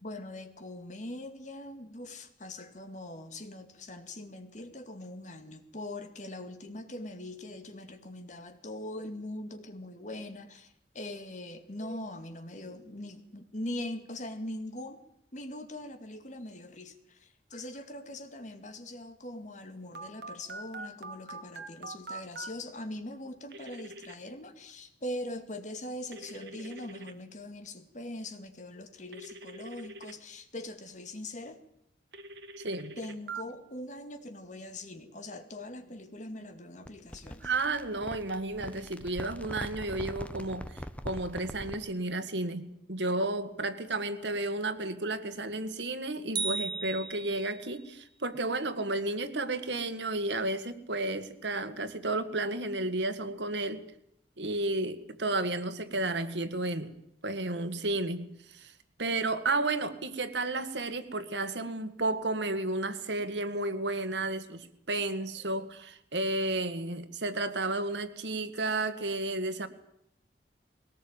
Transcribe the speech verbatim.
Bueno, de comedia, uf, hace como, si no, o sea, sin mentirte, como un año, porque la última que me vi, que de hecho me recomendaba a todo el mundo, que muy buena, eh, no, a mí no me dio ni, ni en, o sea, en ningún minuto de la película me dio risa. Entonces yo creo que eso también va asociado como al humor de la persona, como lo que para ti resulta gracioso. A mí me gustan para distraerme, pero después de esa decepción dije, no, mejor me quedo en el suspenso, me quedo en los thrillers psicológicos. De hecho, te soy sincera, Sí. tengo un año que no voy al cine. O sea, todas las películas me las veo en aplicaciones. Ah, no, imagínate, si tú llevas un año, yo llevo como, como tres años sin ir a cine. Yo prácticamente veo una película que sale en cine y pues espero que llegue aquí, porque bueno, como el niño está pequeño y a veces pues ca- casi todos los planes en el día son con él y todavía no se quedará quieto en, pues, en un cine. Pero, ah, bueno, ¿y qué tal las series? Porque hace un poco me vi una serie muy buena de suspenso. Eh, se trataba de una chica que desapareció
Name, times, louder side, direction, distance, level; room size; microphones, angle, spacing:
voice 1, 0.0-15.0 15.3-31.6 33.0-37.5, left 1 dB, 45° left, 2.3 m, -42 dB
Telephone, 19.9-22.5 23.5-24.1 26.1-27.1 29.1-30.1 32.1-33.4, right 3 dB, 70° right, 1.7 m, -43 dB
voice 2, 32.6-33.0 37.4-53.8 54.4-56.9 57.2-58.7 59.0-69.7, right 2 dB, 90° right, 2.0 m, -32 dB
sound 1, 36.9-41.9, equal, 10° left, 1.0 m, -42 dB
sound 2, 46.4-47.7, right 4 dB, 25° right, 2.7 m, -35 dB
21.0 x 18.5 x 9.0 m
head